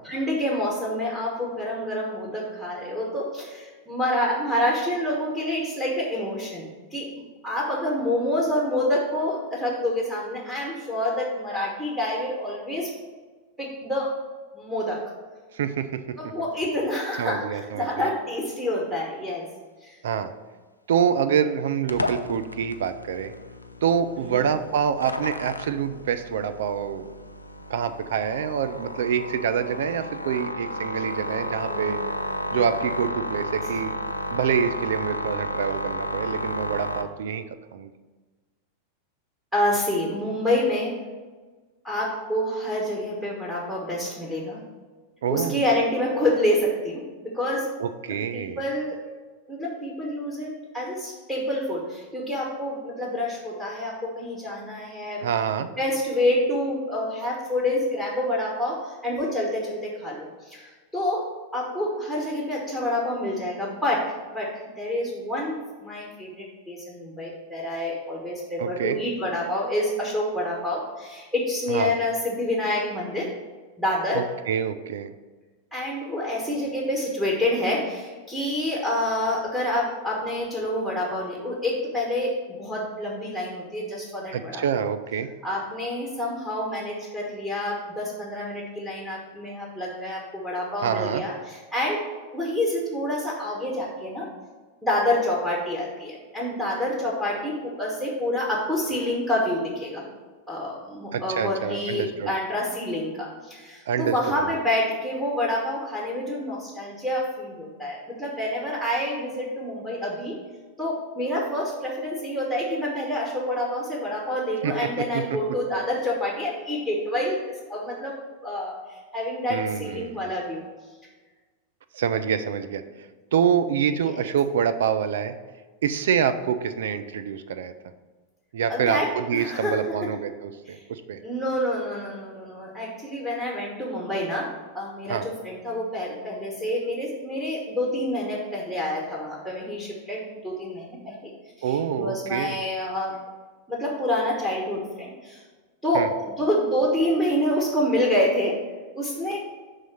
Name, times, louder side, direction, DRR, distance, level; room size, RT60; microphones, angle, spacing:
voice 1, 0.0-12.9 13.6-14.1 14.5-15.0 16.2-19.5 19.8-19.9 24.2-24.4 31.7-32.7 39.5-40.9 41.8-44.6 45.3-47.7 48.0-49.0 49.5-55.2 55.6-61.2 61.5-64.0 64.3-73.3 73.8-74.2 75.7-84.6 85.4-92.0 92.3-94.3 94.8-100.0 100.5-110.4 110.8-117.4 117.7-118.2 118.4-120.6 128.7-130.1 130.8-130.9 131.2-134.5 134.7-141.3 141.6-143.1 143.7-145.4 145.8-148.5 148.9-149.4, left 1 dB, 5° right, -4 dB, 1.5 m, -27 dB
voice 2, 15.5-16.0 17.2-18.1 20.0-20.3 20.9-23.3 23.8-27.1 27.7-32.0 32.5-33.9 34.3-37.4 37.7-37.9 45.2-45.6 47.8-48.6 55.2-55.7 68.6-69.0 71.7-71.9 74.1-75.1 84.3-85.3 90.8-91.2 101.1-102.3 103.9-104.6 114.6-114.7 115.1-115.2 119.5-120.3 121.9-122.8 123.3-125.3 125.8-127.7 128.5-131.2 135.0-135.3 141.6-142.6 145.9-146.1, right 8 dB, 60° right, 11 dB, 0.4 m, -26 dB
sound 1, 21.9-37.0, left 1 dB, 85° left, 0.4 m, -32 dB
6.2 x 4.0 x 6.3 m, 1.3 s
figure-of-eight pair, 90°, 0 cm